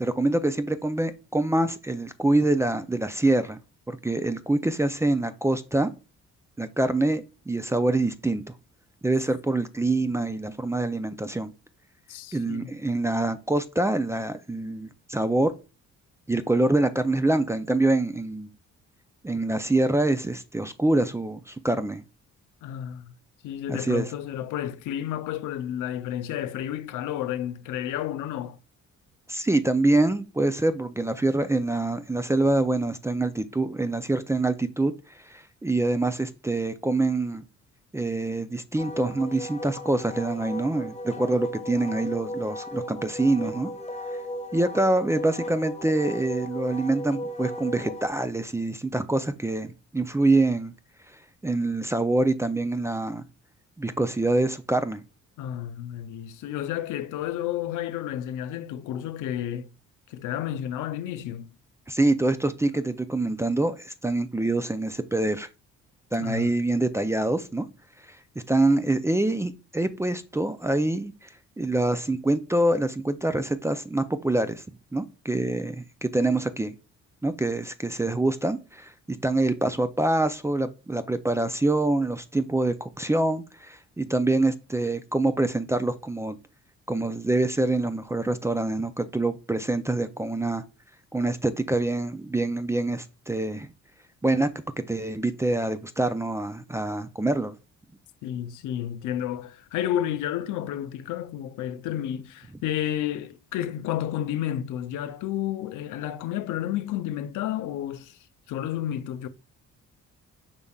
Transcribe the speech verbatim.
Te recomiendo que siempre come- comas el cuy de la, de la sierra, porque el cuy que se hace en la costa, la carne y el sabor es distinto. Debe ser por el clima y la forma de alimentación. El- Sí. en la costa, la- el sabor y el color de la carne es blanca, en cambio en, en- en la sierra es este, oscura su, su carne. Ah, sí, sí, de Así es. pronto será por el clima, pues por el- la diferencia de frío y calor, en- creería uno, ¿no? Sí, también puede ser porque la, fierra, en la, en la selva, bueno, está en altitud, en la sierra está en altitud y además este, comen eh, distintos, ¿no? Distintas cosas le dan ahí, ¿no? Eh, De acuerdo a lo que tienen ahí los, los, los campesinos, ¿no? Y acá eh, básicamente eh, lo alimentan pues con vegetales y distintas cosas que influyen en el sabor y también en la viscosidad de su carne. Ah, listo. Y o sea que todo eso, Jairo, lo enseñas en tu curso que, que te había mencionado al inicio. Sí, todos estos tickets que te estoy comentando están incluidos en ese P D F. Están Ah, ahí bien detallados, ¿no? Están, eh, he, he puesto ahí las cincuenta las cincuenta recetas más populares, ¿no? Que, que tenemos aquí, ¿no? Que, es- que se gustan. Y están ahí el paso a paso, la, la preparación, los tiempos de cocción y también este, cómo presentarlos como, como debe ser en los mejores restaurantes, ¿no? Que tú lo presentas de, con una, con una estética bien, bien, bien, este, buena, que, que te invite a degustar, ¿no? A, a comerlos. sí, sí, entiendo. Jairo, bueno, y ya la última preguntita, como para ir terminando. Eh, que en cuanto a condimentos, ¿ya tú, eh, la comida peruana es muy condimentada o solo es un mito? Yo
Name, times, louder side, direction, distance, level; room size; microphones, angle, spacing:
voice 1, 0.0-3.6 3.9-5.9 6.6-8.5 9.0-11.5 12.3-15.5 16.3-18.5 19.2-22.0 23.7-24.1 29.3-37.4 37.9-43.7 44.5-50.7 51.4-53.2 53.8-55.0 61.9-65.5 66.1-67.7 68.1-68.2 68.5-71.3 71.6-74.6 74.9-76.7 77.2-86.4 86.9-90.6 91.1-93.7 94.2-94.5 94.8-97.6, right 2 dB, 10° right, 0.3 m, -25 dB
voice 2, 12.1-12.7 22.6-23.2 23.4-28.6 55.4-59.7 60.1-61.5 66.2-66.5 98.2-108.2 108.5-109.3, left 11 dB, 85° left, 0.5 m, -31 dB
Wind instrument woodwind instrument, 38.8-48.1, left 1 dB, 20° left, 1.4 m, -36 dB
5.3 x 3.5 x 2.3 m
cardioid pair, 90°, 30 cm